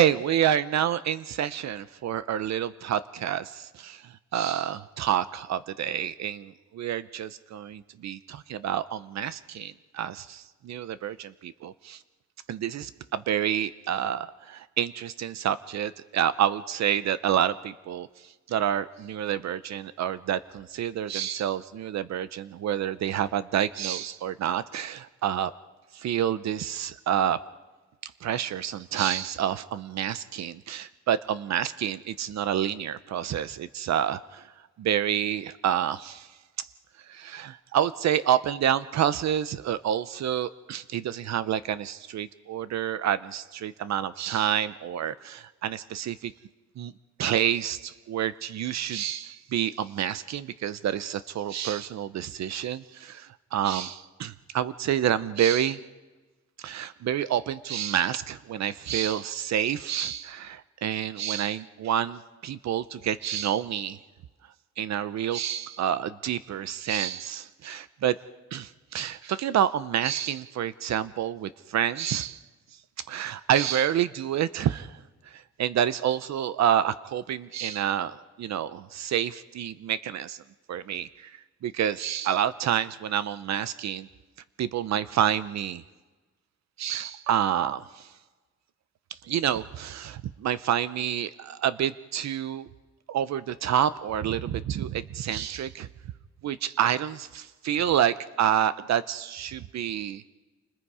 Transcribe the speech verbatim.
Hey, we are now in session for our little podcast uh, talk of the day, and we are just going to be talking about unmasking as neurodivergent people. And this is a very uh, interesting subject. Uh, I would say that a lot of people that are neurodivergent or that consider themselves neurodivergent, whether they have a diagnosis or not, uh, feel this. Uh, pressure sometimes of unmasking, but unmasking it's not a linear process. It's a very uh, I would say up and down process. Uh, also, it doesn't have like a strict order, a strict amount of time, or a specific m- place where t- you should be unmasking, because that is a total personal decision. um, I would say that I'm very very open to mask when I feel safe and when I want people to get to know me in a real uh, deeper sense. But talking about unmasking, for example, with friends, I rarely do it, and that is also uh, a coping and a you know safety mechanism for me, because a lot of times when I'm unmasking, people might find me. Uh, you know might find me a bit too over the top or a little bit too eccentric, which I don't feel like uh, that should be.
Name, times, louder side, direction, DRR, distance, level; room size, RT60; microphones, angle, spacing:
voice 1, 0.0-12.0 12.5-25.5 25.9-27.4 28.0-34.5 34.8-36.3 36.6-36.7 37.1-46.3 46.8-46.9 47.2-55.8 56.6-64.0 64.8-68.2 68.5-72.4 73.1-75.0 75.2-80.4 80.7-84.1 84.6-85.8 86.8-88.1 89.2-92.7 93.1-95.9 96.4-100.2, right 10 dB, 65° right, 15 dB, 0.6 m, -28 dB
28.5 x 26.0 x 4.9 m, 1.2 s
wide cardioid pair, 165°, 29 cm